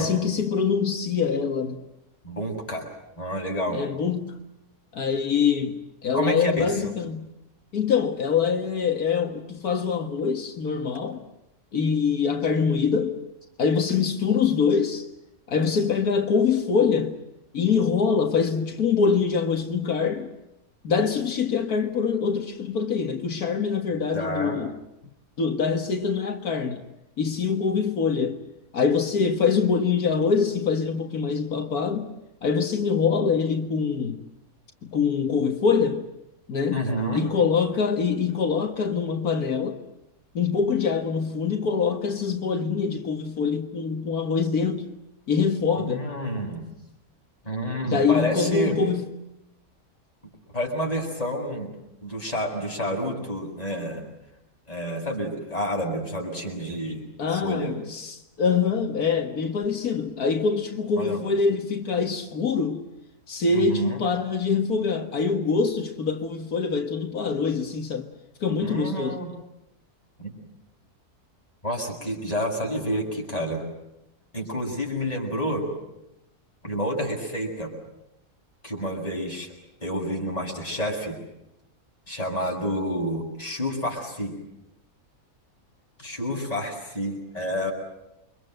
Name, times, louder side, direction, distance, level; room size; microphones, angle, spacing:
voice 1, 0.0-1.8 3.7-4.4 4.9-7.3 7.7-11.2 11.7-13.2 13.6-15.1 15.5-17.2 17.5-20.3 20.8-24.8 25.4-26.8 27.2-28.4 28.7-32.1 32.4-34.2 34.8-36.1 36.5-36.9 37.1-39.8 40.4-44.9 45.3-46.0 47.8-49.1 57.2-62.9 63.3-68.1 68.4-69.2, left 5 dB, 75° left, 2.1 m, -24 dB
voice 2, 2.2-2.9 3.2-3.8 6.1-6.9 23.9-24.6 36.7-37.3 45.8-46.6 47.4-48.8 50.5-51.7 52.0-54.1 54.7-57.8 60.9-61.3 63.5-64.0 68.6-69.3 70.2-70.3 71.6-73.6 74.3-75.7 76.6-77.7 78.6-79.5 79.8-81.2 82.1-84.4 86.0-87.7, equal, 25° left, 7.1 m, -29 dB
29.5 x 24.5 x 7.9 m
omnidirectional pair, 1.6 m